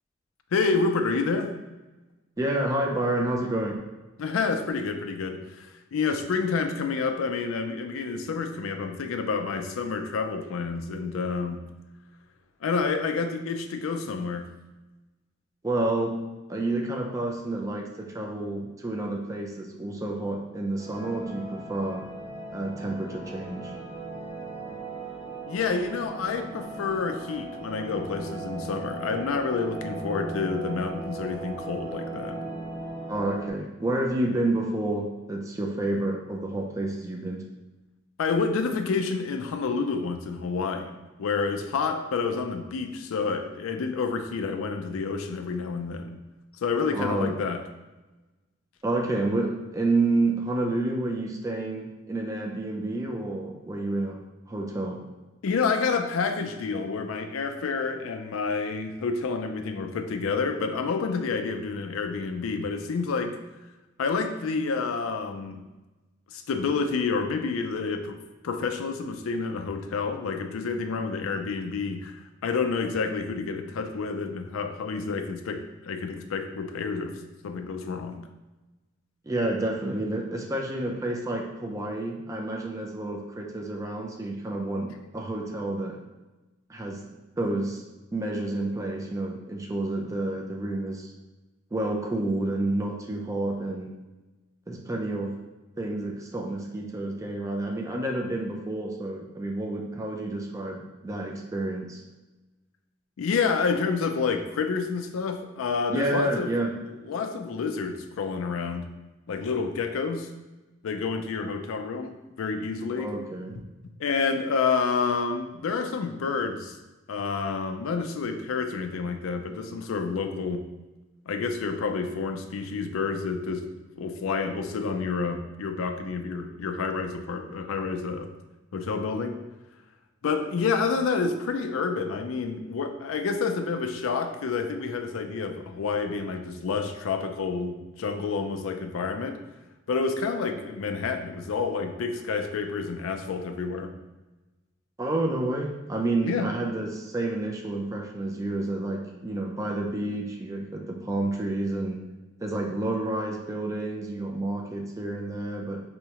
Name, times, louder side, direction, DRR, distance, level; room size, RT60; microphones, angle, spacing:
voice 1, 0.5-1.5 4.2-11.6 12.6-14.5 25.5-32.4 38.2-40.9 41.2-46.2 46.6-47.6 55.4-63.4 64.0-65.7 66.3-68.2 68.4-72.1 72.4-77.2 77.4-78.3 103.2-106.5 106.9-108.9 109.3-110.3 110.8-113.1 114.0-116.8 117.1-120.7 121.3-123.6 124.0-128.3 128.7-129.4 130.2-139.4 139.9-143.9 146.2-146.5, left 4 dB, 90° left, 6 dB, 0.4 m, -29 dB
voice 2, 2.4-3.8 15.6-16.2 16.5-22.1 22.5-23.7 33.1-37.5 46.9-47.3 48.8-54.2 54.5-55.1 79.2-86.0 86.7-87.8 88.1-91.1 91.7-93.9 94.7-95.4 95.8-102.0 105.9-106.7 113.0-113.6 145.0-152.1 152.4-155.8, right 2 dB, 15° right, 0 dB, 0.3 m, -29 dB
sound 1, 20.8-33.5, right 2 dB, 30° left, 0.6 m, -37 dB
4.5 x 2.1 x 2.8 m, 1.1 s
head